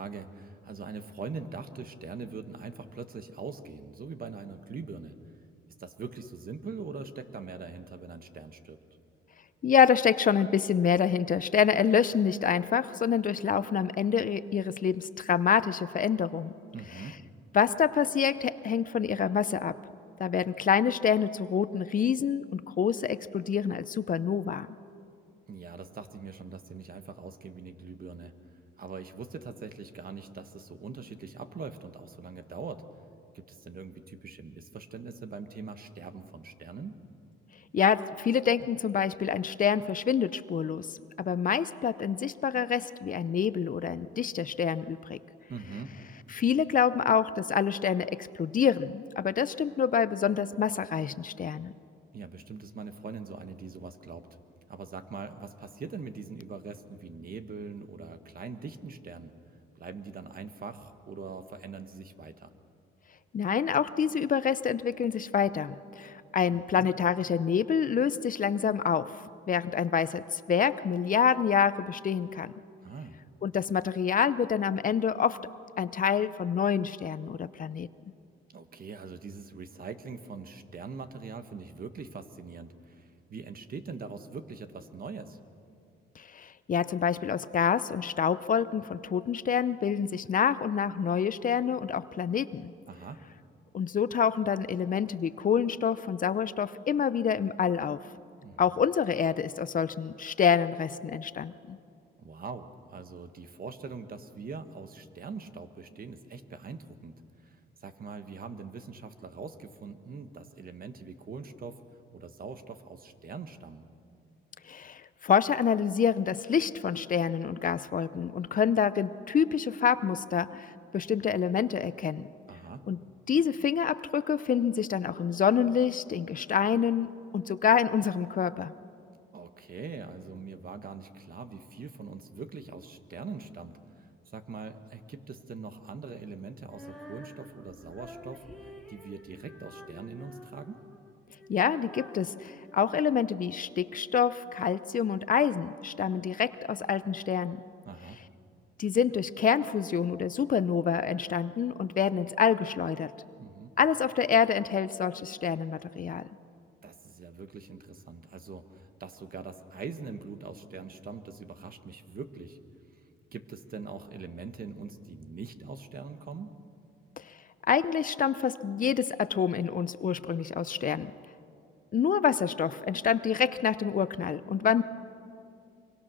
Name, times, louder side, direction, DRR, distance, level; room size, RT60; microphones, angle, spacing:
voice 1, 0.0-5.1 5.8-8.8 16.7-17.1 25.5-28.3 28.8-32.8 33.3-37.0 45.5-45.9 52.1-54.3 54.7-59.3 59.7-62.5 66.5-66.9 72.8-73.2 78.5-85.4 92.9-93.2 98.4-98.8 102.2-107.1 107.4-111.8 112.1-113.8 122.5-122.8 129.3-140.8 147.8-148.2 153.4-153.7 156.8-162.6 163.3-166.5, right 5 dB, 45° right, 10 dB, 1.5 m, -42 dB
voice 2, 9.6-16.5 17.5-19.8 20.2-24.7 37.7-40.9 41.2-45.2 46.3-51.7 63.3-69.2 69.5-72.5 73.4-75.4 75.8-77.9 86.2-92.7 93.7-98.0 98.6-101.8 114.7-122.3 122.9-123.0 123.3-127.1 127.3-128.7 141.5-147.6 148.8-153.1 153.8-156.3 167.2-167.3 167.7-171.1 171.9-174.8, left 7 dB, 45° left, 15 dB, 0.6 m, -27 dB
Female singing, 136.7-143.7, equal, ahead, 2.6 m, -50 dB
25.0 x 23.5 x 6.4 m, 2.4 s
cardioid pair, 90°, 20 cm